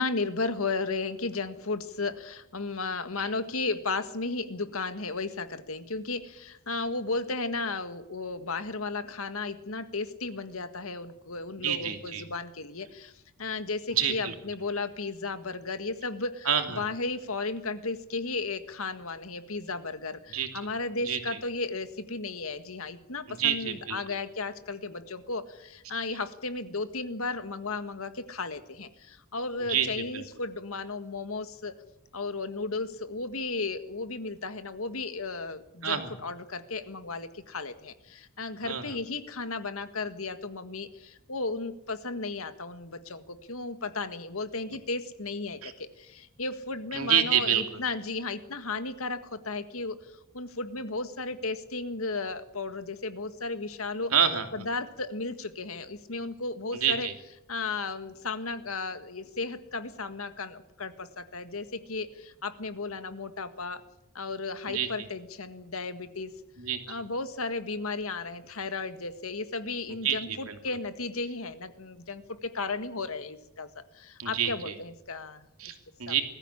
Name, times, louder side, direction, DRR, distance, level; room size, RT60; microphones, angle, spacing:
voice 1, 0.0-13.1 13.4-16.5 16.7-31.7 32.1-54.1 54.5-57.1 57.5-63.8 64.1-66.3 66.9-75.5 76.1-76.2, left 3 dB, 80° left, 10 dB, 1.7 m, -34 dB
voice 2, 11.6-12.2 14.0-14.3 16.4-16.8 20.3-20.5 21.0-21.2 23.4-24.0 29.7-30.2 35.8-36.1 38.6-38.9 45.6-45.7 46.9-47.6 54.1-54.5 56.7-57.1 64.7-65.1 66.6-66.8 70.0-70.6 74.2-74.7 75.6-76.2, right 9 dB, 85° right, 6 dB, 2.8 m, -27 dB
21.0 x 14.5 x 10.0 m, 0.87 s
head